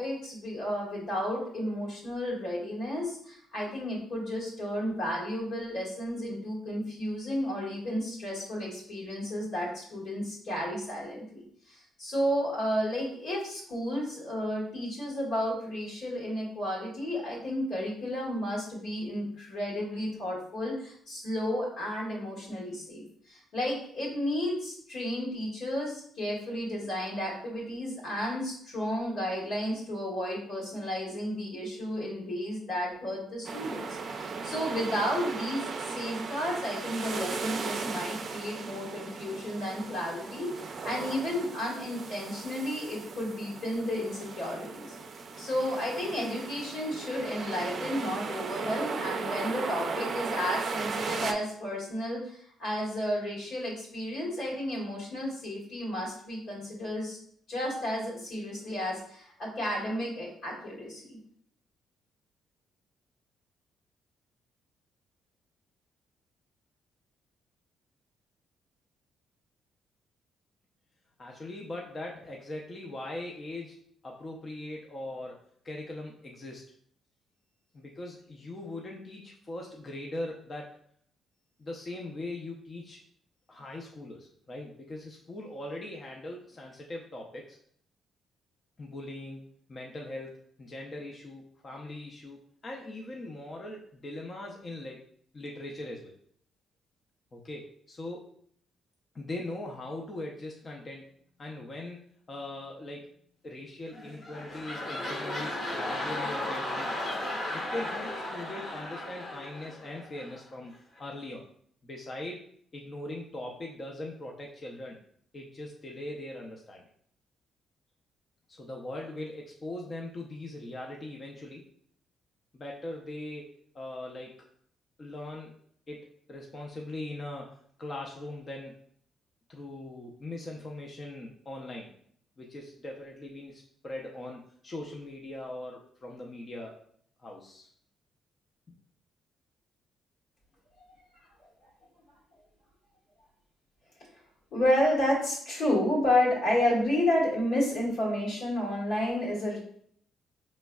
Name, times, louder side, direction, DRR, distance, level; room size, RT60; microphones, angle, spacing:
voice 1, 0.0-45.0 45.4-57.2 57.5-61.2 141.4-141.5 144.5-149.6, left 1 dB, 80° left, -6 dB, 1.7 m, -32 dB
mar ppp, 33.4-51.3, right 4 dB, 55° right, 0.4 m, -37 dB
voice 2, 71.2-75.4 75.6-76.6 77.7-80.8 81.6-83.0 83.5-87.6 88.8-89.4 89.7-95.0 95.3-96.1 97.3-98.2 99.1-101.1 101.4-102.0 102.3-103.1 103.4-106.9 107.5-111.5 111.8-112.4 112.7-115.0 115.3-116.9 118.5-121.6 122.5-124.3 125.0-125.5 125.9-128.8 129.5-131.9 132.4-136.8 137.2-137.7 138.7-138.8, left 1 dB, 35° left, 0 dB, 0.5 m, -40 dB
sound 1, 103.9-110.4 111.0-111.1, left 1 dB, 55° left, 1.0 m, -35 dB
5.0 x 3.1 x 2.3 m, 0.64 s
cardioid pair, 90°, 0 cm